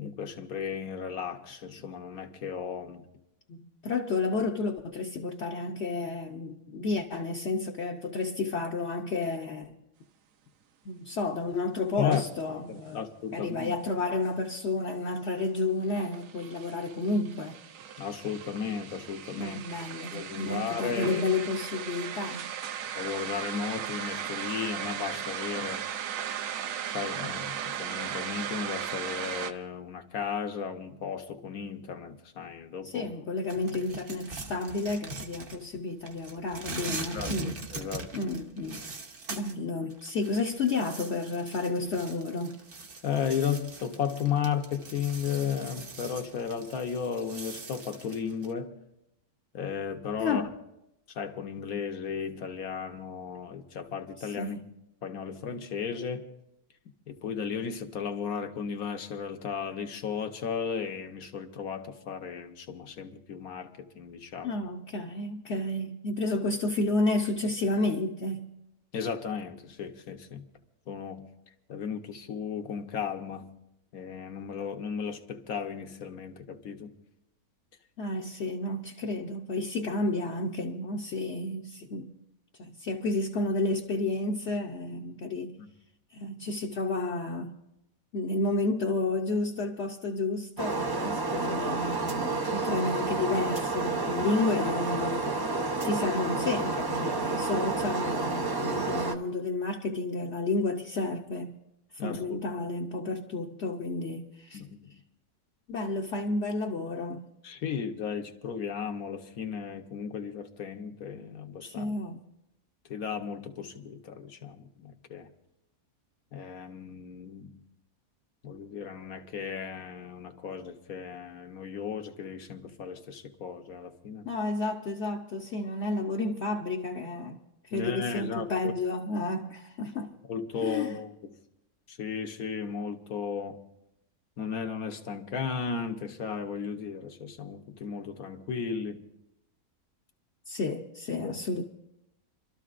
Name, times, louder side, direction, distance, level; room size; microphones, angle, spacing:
voice 1, 0.0-3.1 12.0-13.8 18.0-19.6 20.1-21.3 23.0-26.1 26.9-33.1 37.1-38.1 43.0-48.7 49.5-50.4 51.1-54.6 55.0-56.2 57.1-64.5 68.9-70.4 70.9-71.3 71.7-73.5 73.9-76.9 85.6-85.7 102.0-102.5 104.5-105.0 107.4-111.9 112.9-115.3 116.3-117.6 118.4-124.3 127.7-128.7 130.3-131.1 131.9-133.6 134.4-139.0 141.1-141.6, left 7 dB, 75° left, 1.4 m, -35 dB
voice 2, 3.5-9.8 10.8-13.0 13.3-17.6 19.3-22.5 32.8-37.6 38.1-42.6 50.2-50.5 54.4-54.6 64.4-68.5 78.0-82.1 82.6-85.6 86.1-87.6 88.1-95.3 95.8-101.6 101.9-104.6 105.7-107.3 111.6-112.2 124.2-127.4 127.7-130.1 130.6-131.0 140.5-141.6, left 3 dB, 55° left, 0.9 m, -31 dB
sound 1, 12.1-12.2 15.8-29.5, right 9 dB, 70° right, 1.0 m, -37 dB
sound 2, 33.5-35.8 36.0-39.5 39.9-48.5, right 3 dB, 50° right, 1.3 m, -42 dB
sound 3, 90.6-99.1, right 3 dB, 35° right, 0.4 m, -30 dB
28.5 x 13.0 x 2.5 m
omnidirectional pair, 1.5 m